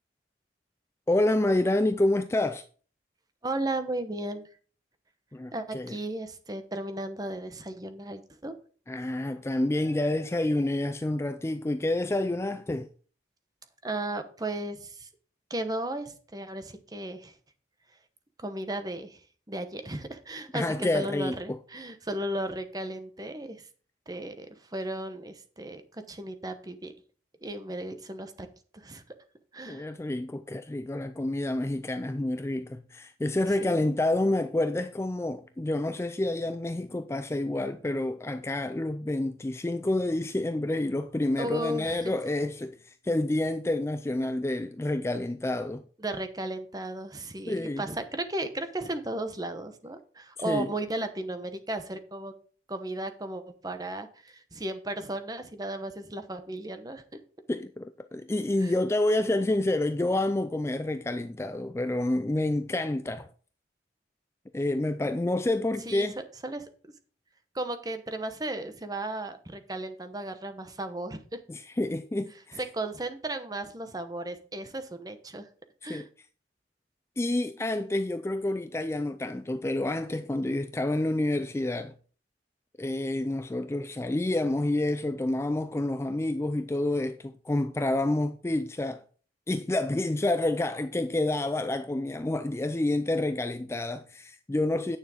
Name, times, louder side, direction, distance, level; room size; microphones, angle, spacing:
voice 1, 1.1-2.6 5.3-5.9 8.9-12.9 20.5-21.6 29.7-45.8 47.5-47.8 50.4-50.7 57.5-63.3 64.5-66.2 71.5-72.6 75.9-76.1 77.2-81.9 82.8-89.0 89.5-95.0, left 1 dB, 15° left, 0.3 m, -28 dB
voice 2, 3.4-4.4 5.5-8.5 13.8-15.1 15.5-17.3 18.4-19.2 19.5-23.7 24.1-26.9 27.4-28.5 28.7-29.0 29.5-29.9 33.5-33.9 41.4-42.1 46.0-52.3 52.7-57.0 58.6-58.7 65.9-66.1 66.4-66.7 67.5-71.4 72.5-75.5 75.8-76.1, right 1 dB, 20° right, 1.0 m, -35 dB
9.3 x 6.6 x 4.9 m
head